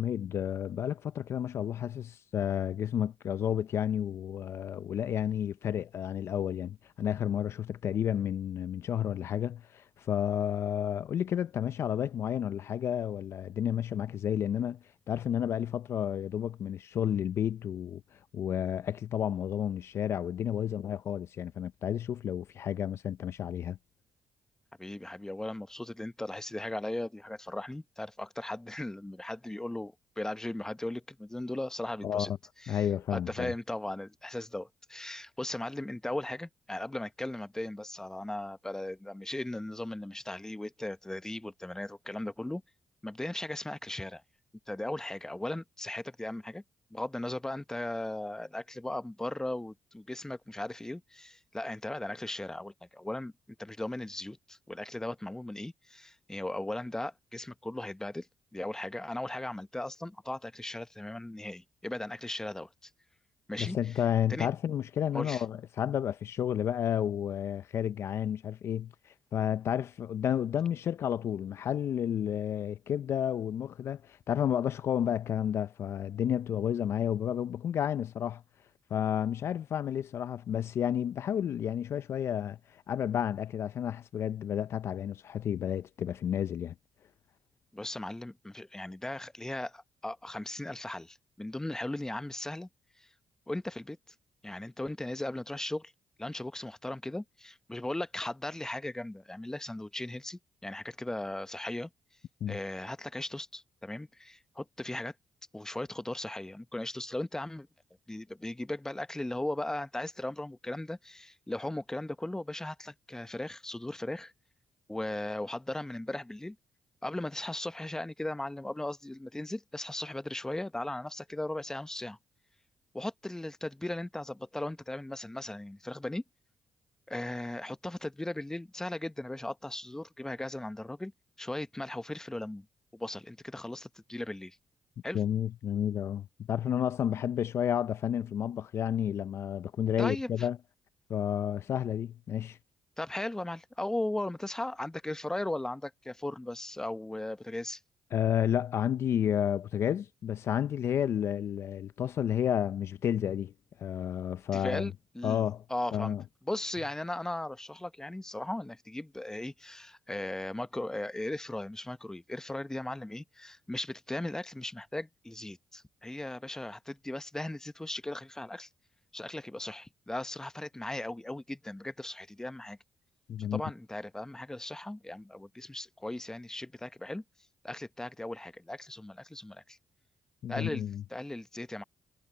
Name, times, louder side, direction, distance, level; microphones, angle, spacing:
voice 1, 0.0-14.8 15.1-18.0 18.3-23.8 32.0-32.4 32.7-33.5 63.6-78.4 78.9-86.7 102.4-102.6 135.1-140.6 141.1-142.6 148.1-153.5 153.8-154.9 155.2-155.6 155.9-156.2 173.3-173.6 180.4-181.0, left 9 dB, 65° left, 0.6 m, -31 dB
voice 2, 24.8-32.3 32.6-42.6 43.0-44.2 44.7-46.6 46.9-58.3 58.5-62.9 63.5-63.8 64.3-64.5 65.1-65.4 87.7-92.7 93.0-93.1 93.5-94.0 94.4-95.9 96.2-101.9 102.5-105.1 105.5-107.7 108.1-114.3 114.9-116.6 117.0-122.2 122.9-126.2 127.1-131.1 131.4-132.7 132.9-134.6 135.0-135.2 140.0-140.5 143.0-147.8 154.5-155.4 155.7-156.2 156.5-168.7 169.1-172.8 173.4-177.2 177.6-179.8 180.5-181.8, left 1 dB, 10° left, 1.1 m, -37 dB
supercardioid pair, 55°, 5 cm